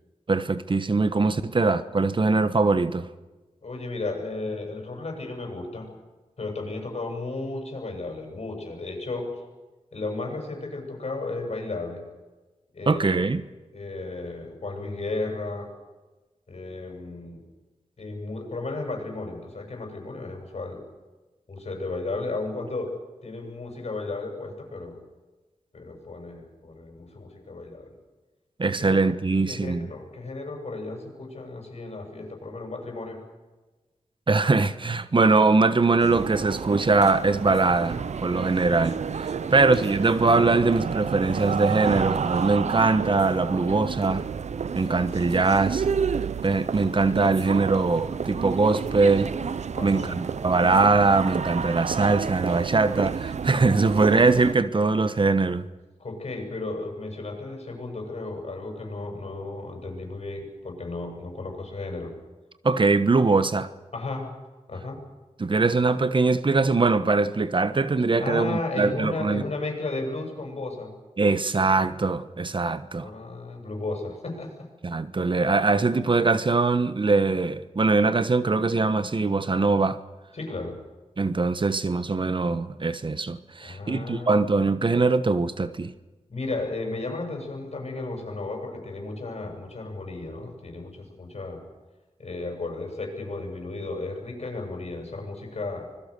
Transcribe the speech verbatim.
Perfectísimo. ¿Y cómo se te da? ¿Cuál es tu género favorito? Oye, mira, eh, el rock latino me gusta, pero también he tocado muchas bailables, muchas. De hecho, lo más reciente que he tocado es bailable. Ok. Eh, eh, Juan Luis Guerra, em, y mu- por lo menos en matrimonio. Tú sabes que en matrimonio es usual un set de bailable, aun cuando tienen música bailable puesta, pero, pero pone, pone mucha música bailable. ¿Qué, qué Excelentísimo. género, qué género por allá se escuchan así en la fiesta, por lo menos un matrimonio? Bueno, un matrimonio lo que se escucha es balada, por lo general. Pero si yo te puedo hablar de mis preferencias de género, a mí me encanta la blubosa, me encanta el jazz, me, me encanta el género tipo gospel, me encanta la balada, me encanta la salsa, la bachata. Se podría decir que todos los géneros. Ok, pero mencionaste de segundo, creo, algo que no, no entendí muy bien porque no, no conozco ese género. Ok, blubosa. Ajá, ajá. ¿Tú quieres una pequeña explicación? Bueno, para explicarte tendría que Ah, es demostrártelo una, con es una el... mezcla de blues con bossa. Exacto, exacto. Ah, blues bossa. Exacto. Le- a, a ese tipo de canción, le, bueno, hay una canción creo que se llama así, Bossa Nova. Sí, claro. Entonces, sí, más o menos es eso. ¿Y tú, Ah, Antonio, qué género te gusta a ti? mira, eh, me llama la atención también el bossa nova porque tiene mucha, mucha armonía, ¿no? Tiene muchos, mucha, eh, acordes séptimo disminuido, es rica en armonía. Esa música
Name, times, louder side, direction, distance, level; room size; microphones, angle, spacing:
voice 1, 0.3-3.1 12.9-13.4 28.6-29.9 34.3-44.3 44.7-45.8 46.4-49.3 49.8-55.6 62.6-63.7 65.4-69.4 71.2-73.1 74.8-80.0 81.2-85.9, right 3 dB, 45° right, 1.1 m, -22 dB
voice 2, 3.6-5.9 6.4-9.4 9.9-12.0 12.7-13.3 13.7-15.7 16.5-17.4 18.0-20.8 21.5-25.0 25.7-27.9 28.6-29.0 29.5-33.2 39.4-39.7 49.7-50.2 56.0-62.1 63.9-64.3 64.7-65.0 68.2-70.9 73.0-74.7 80.3-80.8 83.6-84.5 86.3-91.6 92.2-95.9, left 2 dB, 60° left, 7.7 m, -34 dB
sound 1, 36.0-54.5, right 6 dB, 70° right, 0.7 m, -30 dB
25.5 x 21.5 x 6.8 m
wide cardioid pair, 80°, 12 cm